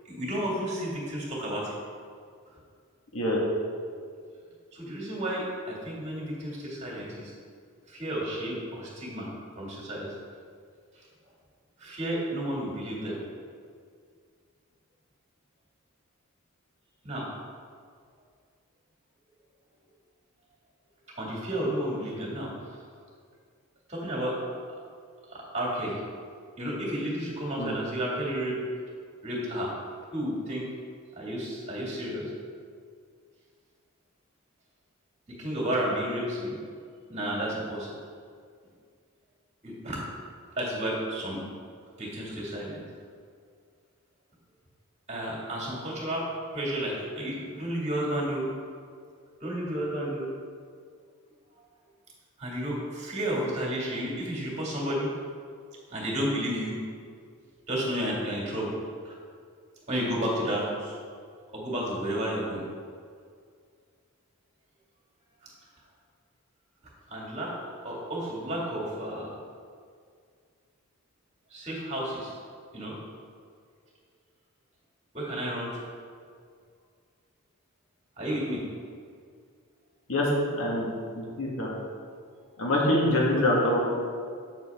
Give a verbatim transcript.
We don't often see victims talk about it. Yeah. So the reason why I think many victims stay silent is fear of shame or stigma from society. Fear no one will believe them. Now, on the fear of no one will believe them. Now, talking about uh, R. Kelly, you know, if a lady should come outside and say R. Kelly raped, raped her, people would think, are you, s- are you serious? The king of R and B rapes him? Nah, that's impossible. You- That's why some victims stay silent. Uh, and some cultural pressure like, hey, don't leave your husband, though. Don't leave your husband, though. And you know, fear of retaliation. If if you should report somebody and they don't believe you, just know you're in, you're in trouble. When you go back to that house or go back to wherever you're going. And lack of, also lack of uh, safe houses. You know, where can I run to? Are you with me? Yes, I'm with you, sir. I'm actually jotting that down.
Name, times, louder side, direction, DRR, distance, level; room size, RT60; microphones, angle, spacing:
voice 1, 0.1-1.7 4.7-7.2 7.9-9.3 9.6-10.1 11.8-13.1 17.0-17.3 21.2-22.5 23.9-24.3 25.3-26.0 26.6-28.6 29.2-29.7 30.1-30.7 31.2-32.3 35.4-36.6 37.1-37.9 39.6-40.0 40.6-41.4 42.0-42.8 45.1-46.2 46.5-48.5 49.4-50.3 52.4-55.1 55.9-56.8 57.7-58.7 59.0-59.1 59.9-61.0 61.5-62.6 67.1-67.5 67.8-69.3 71.5-72.3 72.7-73.0 75.1-75.7 78.2-78.6, equal, 30° right, -4 dB, 2.1 m, -31 dB
voice 2, 80.5-80.9 81.1-81.7 82.6-83.8, left 1 dB, 65° left, -3 dB, 1.5 m, -25 dB
8.2 x 6.7 x 3.5 m, 2.1 s
head